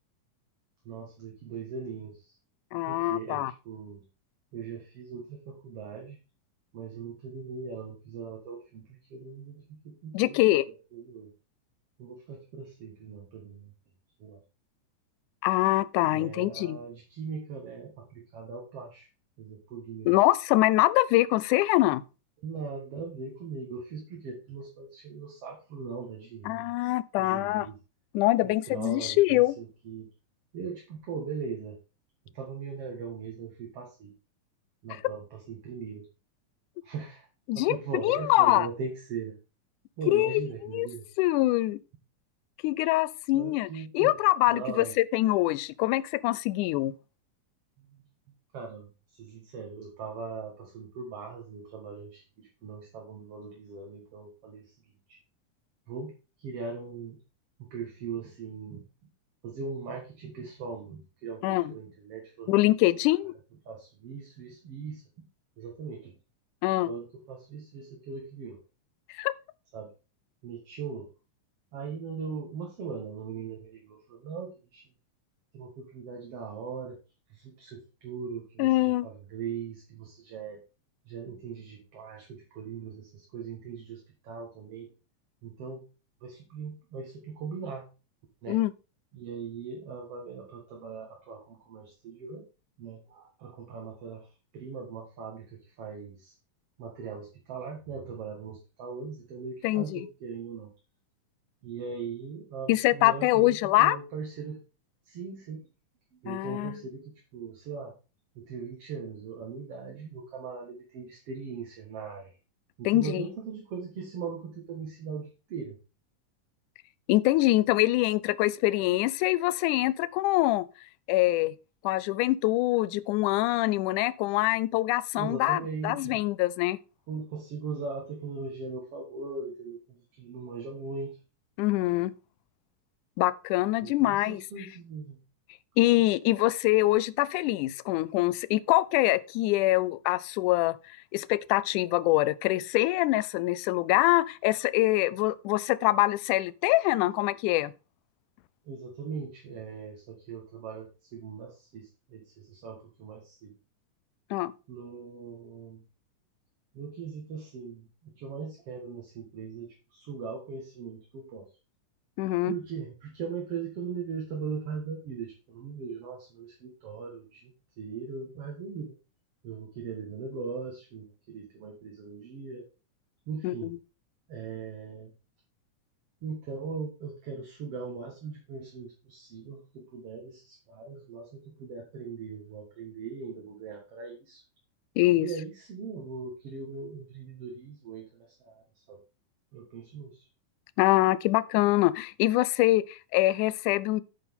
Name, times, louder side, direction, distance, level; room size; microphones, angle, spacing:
voice 1, 0.9-2.4 2.9-4.0 4.5-6.2 6.7-11.3 12.0-13.7 14.2-14.4 16.1-19.1 19.4-20.1 22.4-26.9 27.2-27.8 28.4-30.1 30.5-31.8 32.3-34.1 34.8-36.1 36.8-37.3 37.5-39.4 40.0-41.1 43.3-44.1 44.5-44.9 47.8-48.0 48.5-54.7 55.1-55.2 55.9-56.1 56.4-57.2 57.6-58.9 59.4-62.6 62.9-63.0 63.7-65.3 65.6-66.1 66.8-68.6 69.7-69.9 70.4-71.1 71.7-74.8 75.5-77.0 77.3-80.6 81.1-84.9 85.4-85.8 86.2-87.9 88.4-88.6 89.1-92.5 92.8-96.3 96.8-100.7 101.6-104.6 105.1-105.7 106.1-107.9 108.4-112.3 112.8-115.8 125.2-126.2 127.1-131.2 133.8-135.2 148.6-153.5 154.7-155.8 156.7-161.5 162.5-169.0 169.4-172.7 173.3-173.7 174.3-175.1 176.2-184.4 185.2-189.0 189.5-190.3, right 5 dB, 50° right, 2.6 m, -40 dB
voice 2, 2.7-3.5 10.1-10.6 15.4-16.8 20.1-22.0 26.5-27.7 28.1-29.5 37.5-37.8 38.0-38.7 40.1-40.5 40.7-40.9 41.2-41.8 42.6-43.7 43.9-46.9 61.4-61.7 62.5-63.3 66.6-66.9 69.1-69.3 78.6-79.1 88.5-88.7 99.6-100.0 102.7-104.0 106.3-106.7 112.9-113.2 117.1-120.7 121.1-121.5 121.8-126.8 131.6-132.1 133.2-134.4 135.8-140.8 141.1-147.7 154.3-154.5 162.2-162.5 173.4-173.8 185.0-185.3 190.8-194.0, left 18 dB, 80° left, 2.0 m, -24 dB
9.0 x 8.6 x 3.6 m
omnidirectional pair, 3.6 m